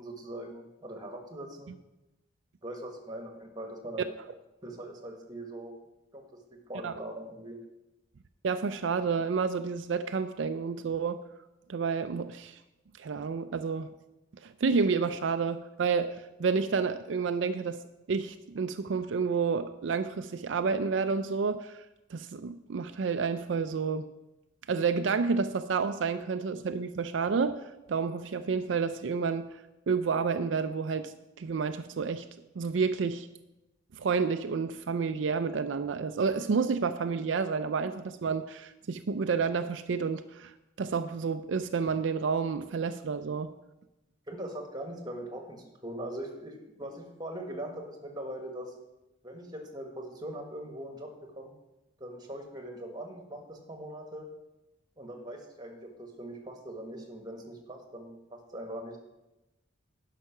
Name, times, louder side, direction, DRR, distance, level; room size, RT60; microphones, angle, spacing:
voice 1, 0.0-1.7 2.6-4.1 4.6-5.8 6.1-6.2 6.7-7.6 44.3-48.7 49.2-51.5 52.0-54.3 55.0-59.0, right 1 dB, 20° right, 3 dB, 1.7 m, -41 dB
voice 2, 8.4-11.2 11.7-12.6 13.0-13.9 14.4-17.8 18.1-21.8 22.1-24.1 24.7-27.6 27.9-29.5 29.9-32.2 32.6-33.3 34.0-40.5 40.8-43.5, right 5 dB, 75° right, 9 dB, 0.4 m, -30 dB
11.0 x 5.8 x 5.9 m, 0.98 s
head